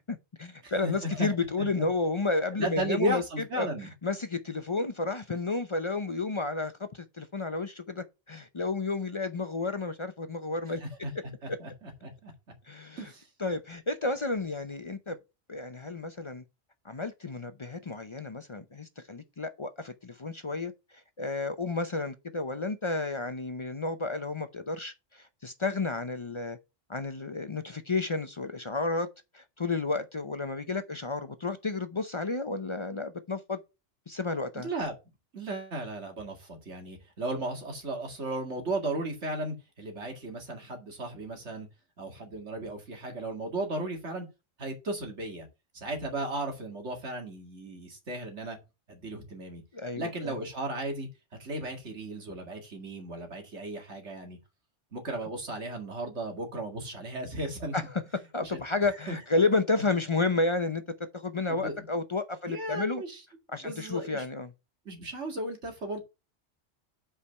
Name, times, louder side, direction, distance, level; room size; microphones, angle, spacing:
voice 1, 0.1-3.2 3.6-3.7 4.0-10.8 11.5-11.6 12.7-13.1 13.4-15.2 15.5-16.4 16.9-20.7 21.2-26.6 26.9-29.1 29.3-33.6 34.1-34.7 49.7-50.3 57.7-58.0 58.3-60.8 61.1-63.0 63.5-64.5, left 3 dB, 35° left, 0.5 m, -31 dB
voice 2, 0.6-1.9 2.6-3.9 10.8-11.1 11.4-12.3 13.0-13.3 34.6-34.9 35.3-41.7 42.0-44.3 44.6-45.5 45.7-48.6 48.9-49.6 50.0-51.1 51.4-54.4 54.9-57.7 58.4-58.6 59.1-59.2 61.5-61.9 62.4-63.2 63.6-64.2 64.9-66.0, right 1 dB, 75° right, 2.3 m, -35 dB
5.4 x 4.9 x 6.5 m
omnidirectional pair, 1.2 m